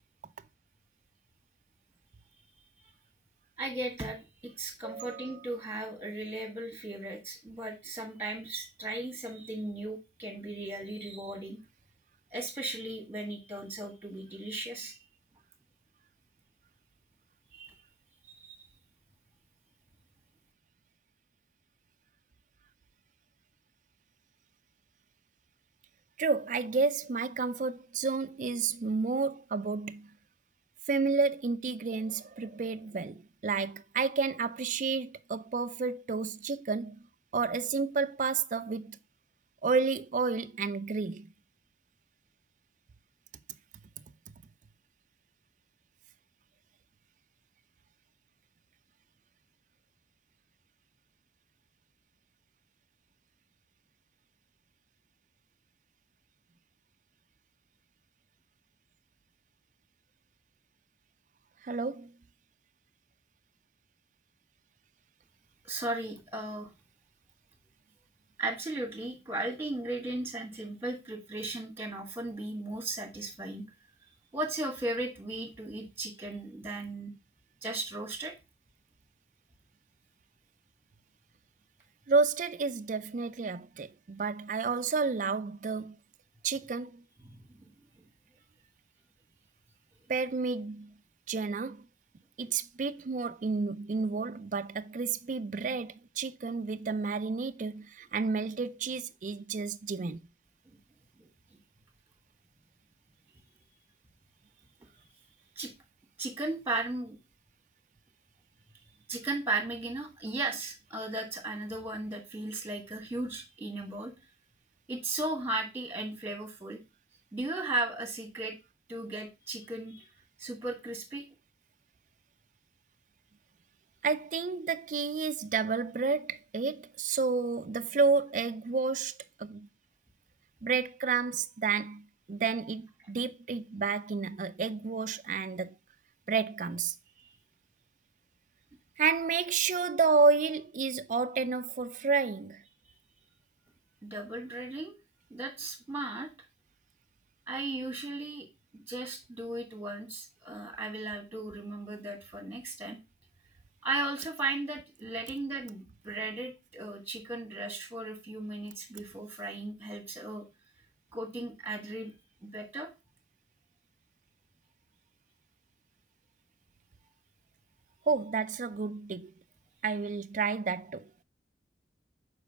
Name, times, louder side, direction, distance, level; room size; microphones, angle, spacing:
voice 1, 3.6-11.6 12.3-15.0 17.5-17.7 18.3-18.6 65.6-66.7 68.4-73.6 74.3-77.1 77.6-78.3 87.2-88.0 92.4-92.5 94.0-94.1 100.7-100.8 101.2-101.3 105.6-105.7 106.2-107.2 109.1-114.1 114.9-116.8 117.3-118.6 118.9-120.1 120.4-121.2 144.0-144.9 145.3-146.3 147.5-148.4 148.7-153.0 153.8-160.4 161.1-162.1 162.4-162.9, right 2 dB, 10° right, 1.4 m, -36 dB
voice 2, 4.8-5.3 26.2-30.1 30.9-37.0 37.3-39.0 39.6-41.3 61.6-62.1 82.1-86.0 86.4-87.0 90.1-90.9 91.3-91.8 92.4-100.2 124.0-129.7 130.6-135.8 136.3-136.9 139.0-142.6 168.1-169.3 169.8-171.2, right 4 dB, 45° right, 0.4 m, -30 dB
7.3 x 4.7 x 3.4 m
head